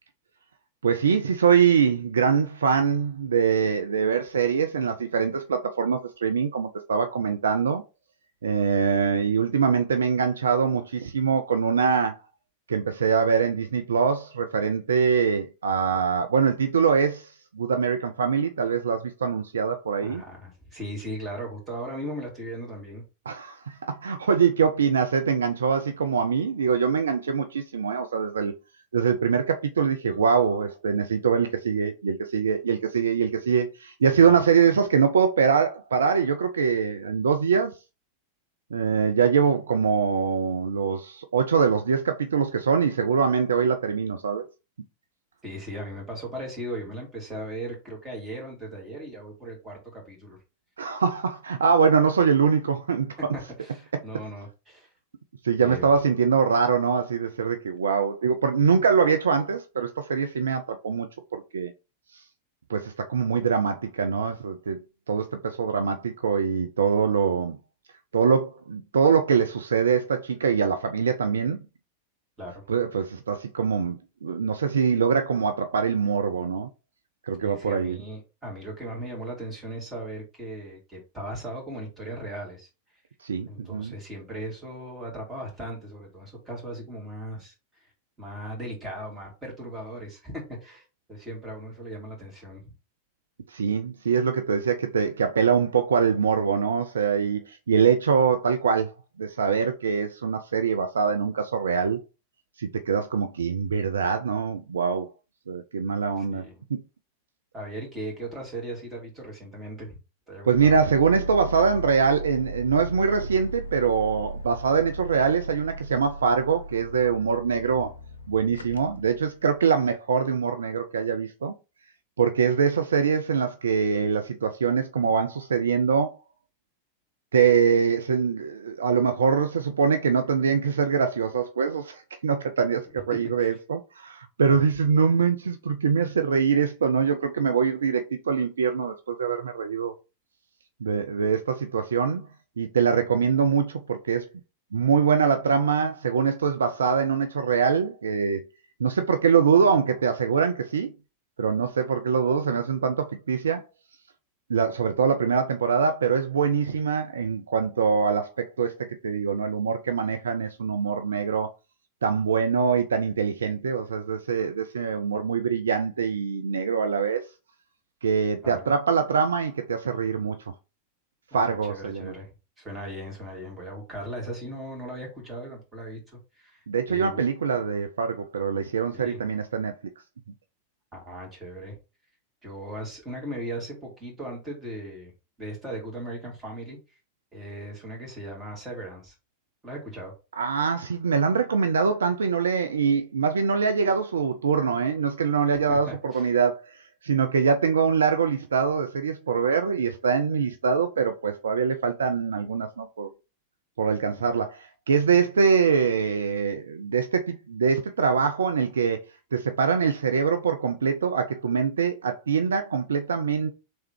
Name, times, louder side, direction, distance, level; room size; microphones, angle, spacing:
voice 1, 0.8-7.8 8.4-12.2 12.7-20.2 23.3-28.5 28.9-37.7 38.7-44.5 50.8-53.2 55.4-61.7 62.7-64.8 65.1-67.6 68.1-71.6 72.7-76.7 77.3-78.0 83.2-83.9 93.5-98.9 99.2-102.0 102.6-105.1 105.5-106.4 106.7-106.8 110.5-117.9 118.3-121.5 122.2-126.1 127.3-139.9 140.8-142.3 142.6-144.3 144.7-148.4 148.8-150.9 151.4-153.6 154.5-161.5 162.0-167.2 168.0-170.4 171.3-172.1 176.7-179.7 190.4-196.6 197.0-203.1 203.8-209.0 209.3-213.5, right 6 dB, 70° right, 0.4 m, -23 dB
voice 2, 20.0-23.0 34.1-34.3 45.4-50.4 53.3-54.9 55.6-55.9 72.4-72.6 77.4-82.7 83.5-87.9 88.2-92.7 106.2-106.6 107.5-110.0 110.3-110.8 132.9-133.0 133.4-133.6 134.5-134.6 168.4-168.7 171.3-172.3 172.6-176.6 176.9-177.2 178.9-179.2 180.9-181.8 182.4-185.1 185.4-186.8 187.3-189.1 189.6-190.1 195.7-196.2 204.2-204.4, right 1 dB, 15° right, 2.3 m, -38 dB
sound 1, 110.5-120.0, right 1 dB, 75° left, 0.5 m, -38 dB
3.5 x 3.2 x 4.5 m
figure-of-eight pair, 90°, 0 cm